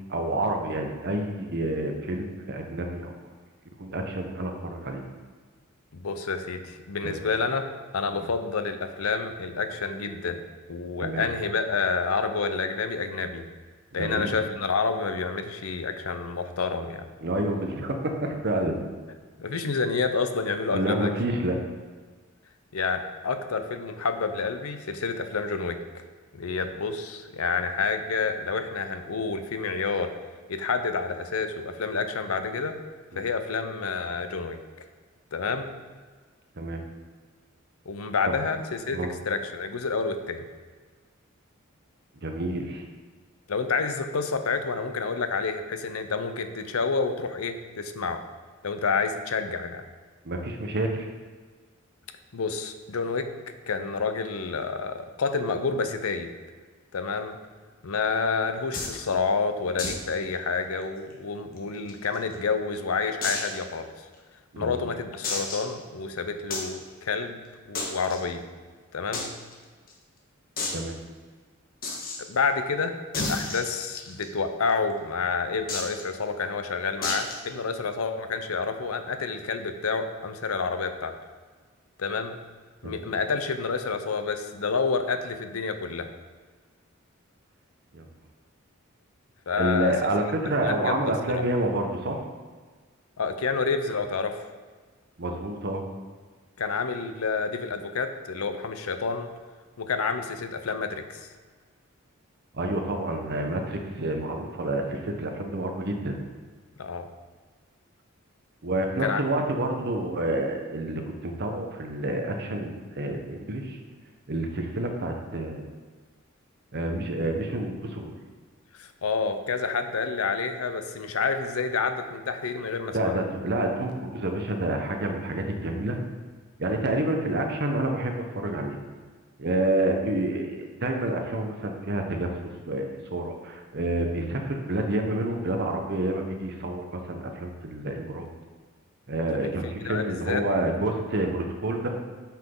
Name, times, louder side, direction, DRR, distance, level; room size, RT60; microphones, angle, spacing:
voice 1, 0.1-3.2 3.8-5.0 7.0-7.2 11.0-11.3 13.9-14.3 17.2-18.8 20.7-21.6 33.1-33.3 36.6-36.8 38.9-39.1 42.2-42.8 50.2-51.1 64.5-64.9 70.7-71.0 82.8-83.0 87.9-88.0 89.6-92.3 95.2-95.8 102.5-106.2 108.6-113.8 114.3-115.7 116.7-118.1 122.9-126.0 126.6-128.8 129.4-132.3 132.7-138.3 139.1-141.9, right 1 dB, 55° right, 3 dB, 1.0 m, -28 dB
voice 2, 5.9-7.6 7.9-10.4 10.7-13.4 13.9-17.1 19.4-21.1 22.7-26.1 26.3-30.1 30.5-32.8 33.1-34.6 35.3-35.7 37.9-39.0 39.3-40.5 43.5-48.2 48.6-49.8 52.3-53.3 53.7-56.3 56.9-57.4 57.8-63.9 64.6-67.4 67.7-68.5 68.9-69.3 72.2-81.2 82.0-82.4 82.8-86.1 89.5-89.9 90.6-91.5 93.2-94.5 96.6-99.3 99.8-101.3 106.8-107.1 109.0-109.2 118.7-123.2 139.4-140.4, left 4 dB, 90° left, 8 dB, 0.7 m, -29 dB
sound 1, 58.7-59.0 59.8-60.1 60.3-60.4 60.8-60.9 61.6-62.3 63.2-63.6 64.1-64.2 65.2-65.7 66.5-66.7 67.7-68.2 69.1-69.2 69.5-69.6 69.9-70.0 70.6-70.8 71.8-72.2 73.1-74.2 75.7-76.0 77.0-77.4, left 3 dB, 45° left, 1.4 m, -31 dB
8.3 x 6.0 x 3.9 m, 1.5 s
head